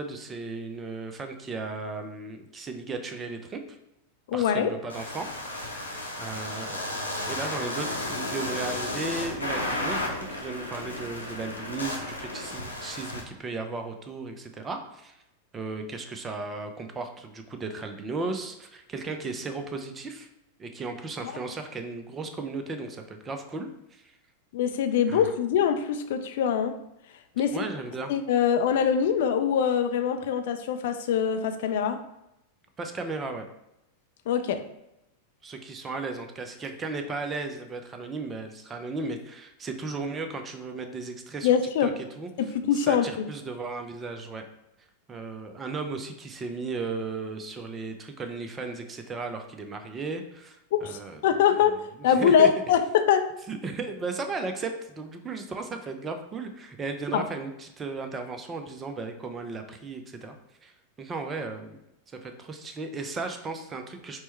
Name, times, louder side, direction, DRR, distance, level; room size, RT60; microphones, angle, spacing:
voice 1, 0.0-3.6 4.3-5.3 5.7-15.2 15.5-20.3 20.6-24.1 25.1-25.3 27.5-28.1 32.8-33.5 35.4-41.5 41.8-41.9 42.2-44.5 45.1-52.5 53.5-60.3 60.6-60.7 61.0-61.8 62.2-64.2, right 3 dB, 20° right, 6 dB, 0.5 m, -35 dB
voice 2, 4.3-4.7 21.2-21.3 24.5-26.8 27.4-27.7 28.1-32.0 34.3-34.6 41.4-41.9 42.4-43.1 50.7-53.3 57.1-57.3, left 8 dB, 55° left, 7 dB, 0.4 m, -23 dB
sound 1, 4.9-13.2, left 1 dB, 85° left, 0.8 m, -33 dB
4.4 x 2.2 x 4.3 m, 0.86 s
figure-of-eight pair, 90°, 0 cm